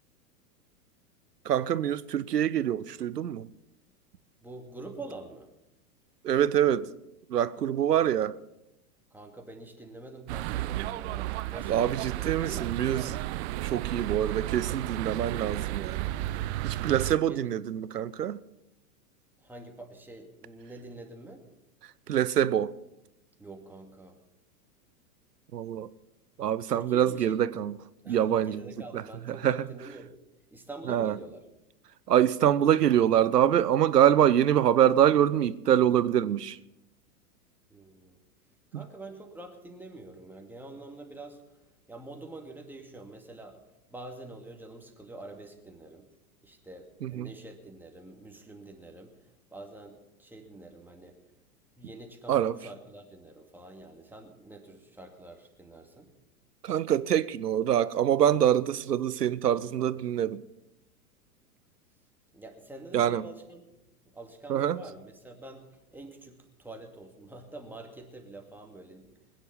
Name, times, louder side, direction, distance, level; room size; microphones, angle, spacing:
voice 1, 1.5-3.5 6.2-6.9 7.3-8.3 11.7-13.2 13.6-16.1 16.6-18.4 22.1-22.7 25.5-25.9 26.4-27.8 28.1-28.7 28.9-29.6 30.9-31.2 32.1-36.6 38.7-38.8 47.0-47.3 52.3-52.5 56.6-60.4 62.9-63.2 64.5-64.8, right 10 dB, 85° right, 0.8 m, -25 dB
voice 2, 4.4-5.5 7.9-8.0 9.1-11.9 12.2-12.7 17.1-17.5 19.4-21.4 23.4-24.2 26.7-27.4 28.0-30.2 30.5-31.4 37.7-38.2 38.7-41.6 41.9-43.6 43.9-46.1 46.4-49.2 49.5-51.2 51.8-56.1 62.3-69.1, right 2 dB, 5° right, 2.3 m, -46 dB
sound 1, 10.3-17.2, right 16 dB, 45° right, 0.6 m, -33 dB
21.0 x 10.5 x 5.6 m
hypercardioid pair, 100°, 46 cm